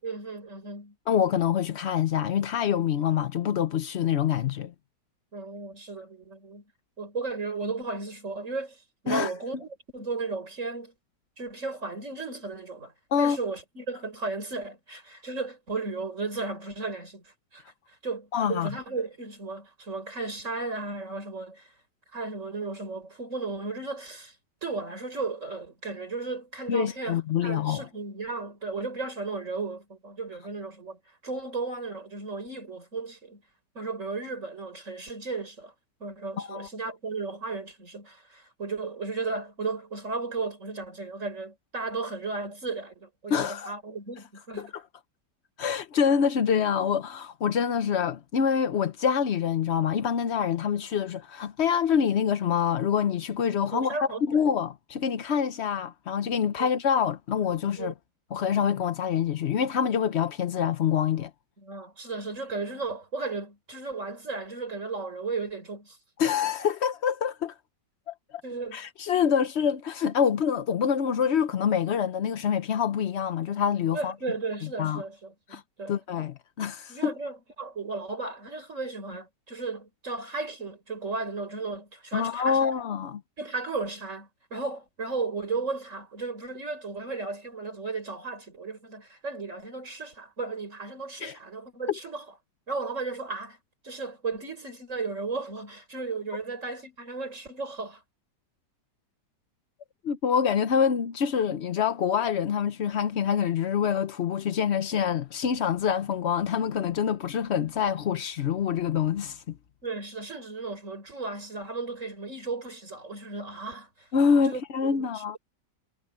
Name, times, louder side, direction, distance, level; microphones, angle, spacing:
voice 1, 0.0-1.0 5.3-6.6 7.0-10.9 11.4-12.9 13.2-17.6 18.0-21.7 22.1-24.4 24.6-33.4 33.8-35.7 36.0-44.7 53.7-54.4 56.6-56.7 57.8-57.9 61.6-66.0 68.4-68.9 73.9-76.3 76.9-82.7 83.4-92.3 92.7-93.6 93.8-98.0 109.8-114.1 114.4-115.4, right 3 dB, 45° right, 5.6 m, -35 dB
voice 2, 1.1-4.7 9.1-9.3 13.1-13.4 18.3-18.7 26.7-27.8 36.4-36.7 43.3-43.7 44.6-44.8 45.6-57.9 58.3-61.3 66.2-67.5 68.1-68.2 68.7-74.1 74.8-75.0 75.5-75.6 75.9-77.1 82.1-83.2 91.2-91.4 100.0-109.4 114.1-115.4, left 7 dB, 55° left, 0.8 m, -26 dB
omnidirectional pair, 1.9 m